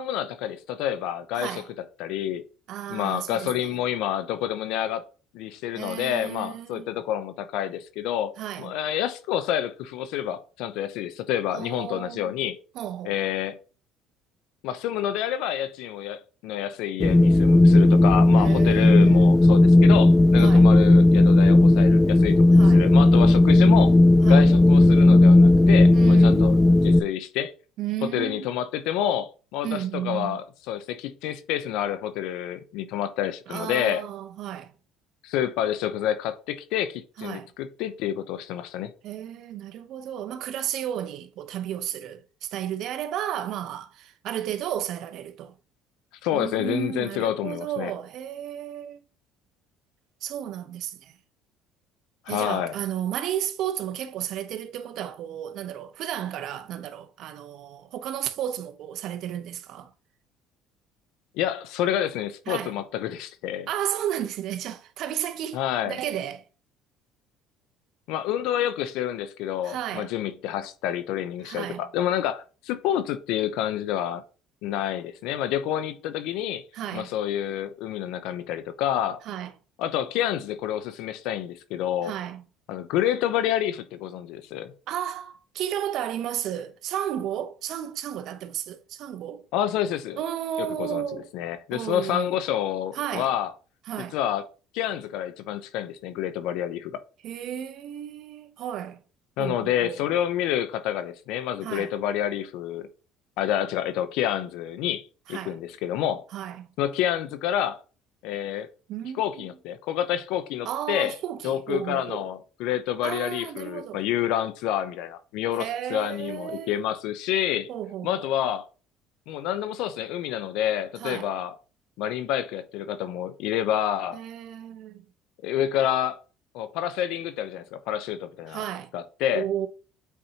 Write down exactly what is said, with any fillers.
ものは高いです。例えば外はい。食だったり、ああ、まあ、ガソリンそうですね。も今どこでも値上がりしてるへので、まあ、そういったとえ。ころも高いですけど、はい。まあ、安く抑える工夫をすればちゃんと安いです。例えば日本と同じようああ、に、ほうほう。えーまあ、住むのであれば家賃をやの安い家に住む、するとか、まあ、ホテルへえ。もそうですけど、なんか泊はい。まる宿代を抑える安いところにする。はい。まあ、あとは食事も外はい。食をするのではなくて、うまあ、ちゃんとん。自炊して、うホテルに泊ーん。まってても、まあ、うん、う私とかん。はそうですね、キッチンスペースのあるホテルに泊まったりするので、ああ、はい。スーパーで食材買ってきて、キッチンではい。作ってっていうことをしてましたね。へえ、なるほど。まあ、暮らすようにこう旅をするスタイルであれば、まあ、ある程度抑えられると。うーそうですね、全ん、然違うと思なるほいますね。ど。へえ、そうなんですね。え、じゃあ、あはの、マリンスポーツも結構されてるってことは、こう、なんだろう、普段から、なんだろう、あの、他のスポーツもこう、されてるんですか？い。いや、それがですね、スポーツはい。全くでしあて、あ、そうなんですね。じゃあ、旅先だはい。けで。まあ、運動はよくしてるんですけど、まあ、はい。ジム行って走ったり、トレーニングしたりとか。はい。でもなんか、スポーツっていう感じではないですね。まあ、旅行に行った時に、まあ、はい。そういう海の中見たりとか、はい。あとはケアンズでこれをお勧めしたいんですけど、はい。あの、グレートバリアリーフってご存知です？あ、聞いたことあります。サンゴサン、サンゴで合ってます？サンゴ。ああ、そうです、そうです。よくご存知でおー。すね。で、そのサンゴおー。礁はい。は、はい。実は、ケアンズから一番近いんですね、グレートバリアリーフが。へえ。はい。なので、そおー。れを見る方がですね、まずグレートはい。バリアリーフ、あ、じゃあ違う、えっと、ケアンズに行はい。くんですけども、はい。そのケアンズから、えー、飛行機に乗んって、小型飛行機に乗っああー、飛て、行機。ほう上空からほうほう。のグレートバリアリーああ、なるほフ、まあ、ど。遊覧ツアーみたいな、見下へろすツアーにも行けえ。ますし、まあ、あほうほとは、もう何でもそうですね、海なので、う。例えはい。ば、マリンバイクやってる方もいれへば、え。上から、パラセーリングってあるじゃないですか、パラシュートみたいなのをはい。使って、おー。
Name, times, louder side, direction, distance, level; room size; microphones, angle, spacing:
voice 1, 0.0-1.6 2.0-2.4 2.9-5.0 5.3-8.3 8.6-12.6 13.0-13.6 14.6-22.4 22.7-23.9 24.3-26.6 26.8-27.5 28.0-34.0 35.2-38.9 46.2-47.9 52.3-52.7 61.3-63.7 65.5-66.0 68.1-74.2 74.6-76.6 76.9-79.2 79.8-82.1 82.7-84.7 89.5-90.2 90.6-93.5 94.1-94.4 94.7-96.9 99.4-102.9 103.4-106.2 106.8-107.8 108.2-108.7 109.2-111.2 111.4-117.7 118.0-118.6 119.3-121.5 122.0-124.2 125.4-126.2 126.5-128.6 128.9-129.5, left 11 dB, 75° left, 0.7 m, -28 dB
voice 2, 1.4-1.7 2.7-3.8 5.7-6.9 8.4-8.7 11.5-12.3 12.7-13.1 18.4-19.4 20.4-20.6 22.5-22.8 24.2-24.5 25.9-26.5 27.8-28.5 29.6-30.4 33.5-34.7 37.2-37.5 39.0-45.5 46.3-49.1 50.2-51.1 52.3-59.9 62.5-62.7 63.7-65.6 65.8-66.4 69.6-70.1 71.4-71.9 76.7-77.1 79.3-79.5 82.0-82.4 84.9-89.4 90.2-91.3 91.7-92.3 92.9-93.3 93.9-94.2 97.2-99.0 99.4-100.0 101.6-101.9 105.3-105.5 106.3-106.7 108.9-109.5 110.6-112.3 113.0-114.0 115.5-116.9 117.7-118.2 121.0-121.3 124.1-125.0 128.5-128.9 129.3-129.7, right 10 dB, 65° right, 0.8 m, -33 dB
Wind, 17.0-27.0, left 2 dB, 20° left, 0.3 m, -15 dB
8.2 x 4.3 x 2.9 m
cardioid pair, 105°, 0 cm